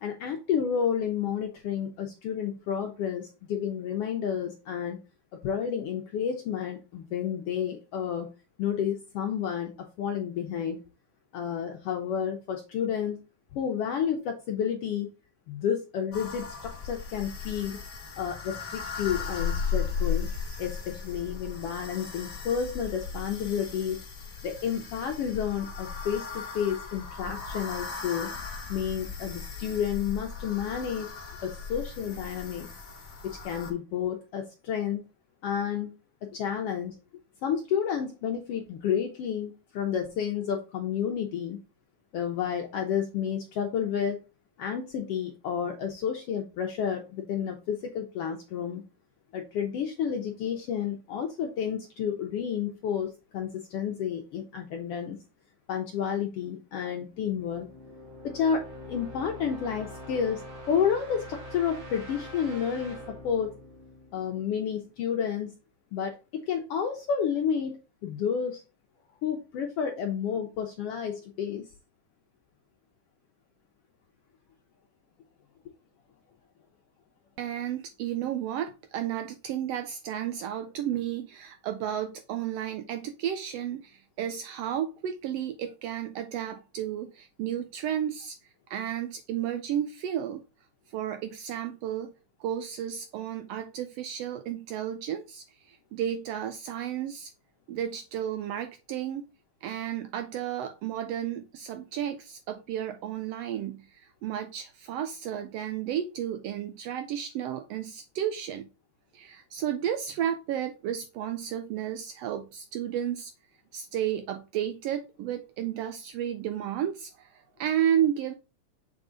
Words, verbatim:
an active role in monitoring a student progress, giving reminders, and uh, providing encouragement when they uh, notice someone uh, falling behind. Uh, however, for students who value flexibility, this uh, rigid structure can feel uh, restrictive and stressful, especially when balancing personal responsibilities. The emphasis on a face to face interaction also means uh, the student must manage a social dynamics, which can be both a strength and a challenge. Some students benefit greatly from the sense of community, uh, while others may struggle with anxiety or a social pressure within a physical classroom. A traditional education also tends to reinforce consistency in attendance, punctuality, and teamwork, which are important life skills. Overall, the structure of traditional learning supports uh, many students, but it can also limit those who prefer a more personalized pace. And you know what? Another thing that stands out to me about online education is how quickly it can adapt to new trends and emerging fields. For example, courses on artificial intelligence, data science, digital marketing, and other modern subjects appear online much faster than they do in traditional institutions. So this rapid responsiveness helps students stay updated with industry demands and give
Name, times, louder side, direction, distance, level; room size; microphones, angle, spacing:
voice 1, 0.0-5.0 5.4-8.3 8.6-9.7 10.0-10.8 11.3-13.2 13.5-15.1 15.5-17.8 18.2-20.3 20.6-24.0 24.4-28.3 28.7-31.1 31.4-32.7 33.2-35.0 35.4-35.9 36.2-36.9 37.4-41.6 42.1-44.2 44.6-48.8 49.3-55.2 55.7-57.7 58.2-60.4 60.7-63.5 64.1-65.5 65.9-68.6 69.2-71.7, left 8 dB, 70° left, 1.5 m, -30 dB
sound 1, 16.1-33.7, left 6 dB, 40° left, 1.3 m, -36 dB
sound 2, 57.1-64.9, left 1 dB, 35° right, 1.1 m, -44 dB
voice 2, 77.4-88.4 88.7-90.4 90.9-92.1 92.4-97.3 97.7-99.3 99.6-108.7 109.1-113.3 113.7-118.3, right 10 dB, 85° right, 1.4 m, -32 dB
6.9 x 3.7 x 3.8 m
omnidirectional pair, 3.3 m